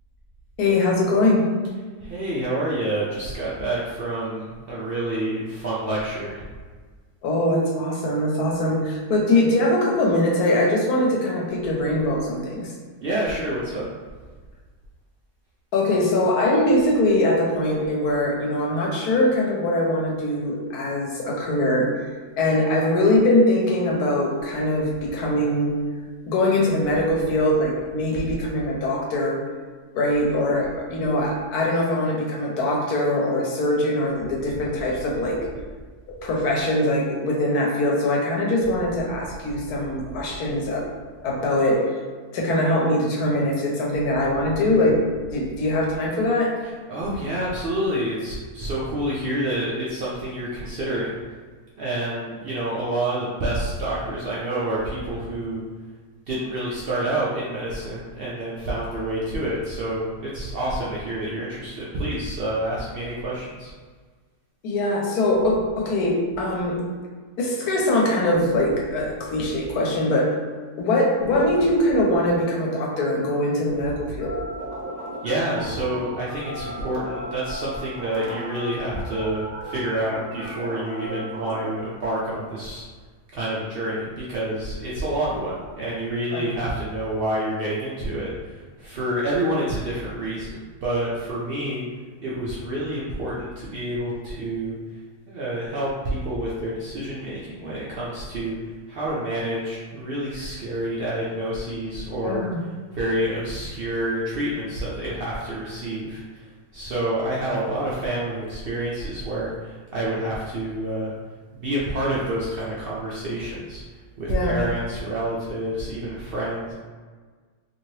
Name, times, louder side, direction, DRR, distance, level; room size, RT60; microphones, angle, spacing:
voice 1, 0.6-1.5 7.2-12.7 15.7-21.9 22.4-25.7 26.2-29.4 29.9-35.4 36.1-40.8 41.2-41.8 42.3-45.0 45.3-46.5 64.6-66.8 67.4-70.3 70.8-74.3 86.3-86.5 102.2-102.6 114.3-114.6, left 1 dB, 80° left, -2 dB, 1.2 m, -22 dB
voice 2, 2.0-6.4 13.0-13.8 46.9-51.2 51.8-55.6 56.3-63.7 75.2-82.9 83.3-91.8 92.2-95.0 95.3-98.6 98.9-102.5 102.9-111.1 111.5-113.8 114.2-116.7, right 1 dB, 80° right, -6 dB, 0.5 m, -28 dB
sound 1, 74.2-81.8, equal, 60° right, 1.0 m, -35 dB
2.9 x 2.7 x 3.0 m, 1.5 s
omnidirectional pair, 1.6 m